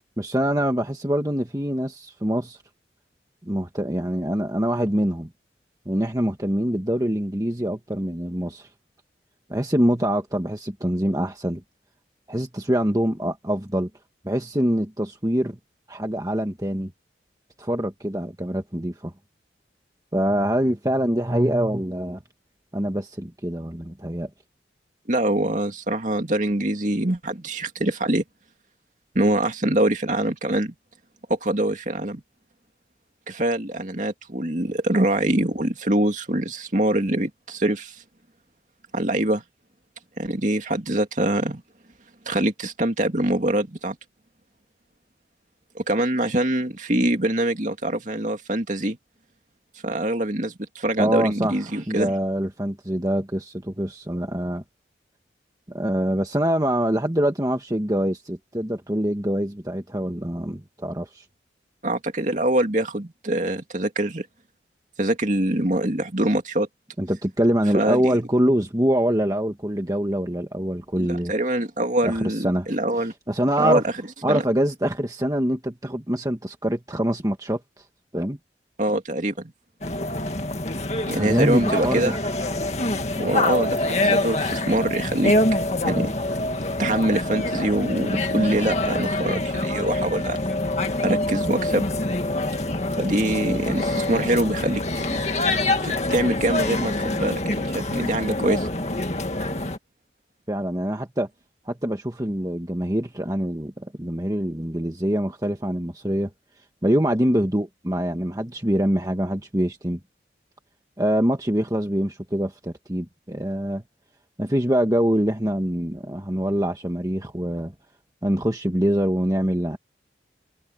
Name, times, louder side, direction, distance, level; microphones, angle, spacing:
voice 1, 0.2-2.6 3.4-5.3 5.8-8.7 9.5-11.6 12.3-13.9 14.2-15.6 15.9-16.9 17.6-19.1 20.1-22.2 22.7-24.3 51.0-51.6 51.9-54.6 55.7-61.2 67.0-71.3 72.0-72.7 73.3-73.8 74.2-77.6 78.1-78.4 81.0-82.2 100.5-101.3 101.6-106.3 106.8-110.0 111.0-113.8 114.4-117.7 118.2-119.8, equal, 20° right, 1.6 m, -24 dB
voice 2, 25.1-28.2 29.1-30.7 31.3-32.2 33.3-38.0 38.9-39.4 40.2-41.6 42.3-44.0 45.7-49.0 49.8-52.2 61.8-64.3 65.0-66.7 67.7-68.2 71.0-73.1 73.6-73.9 74.3-74.4 78.8-79.5 81.1-82.1 83.2-85.3 85.8-86.1 86.8-90.5 91.0-92.0 93.0-95.3 95.8-98.7, right 1 dB, 45° right, 2.5 m, -24 dB
sound 1, 79.8-99.8, left 2 dB, 35° left, 2.0 m, -25 dB
head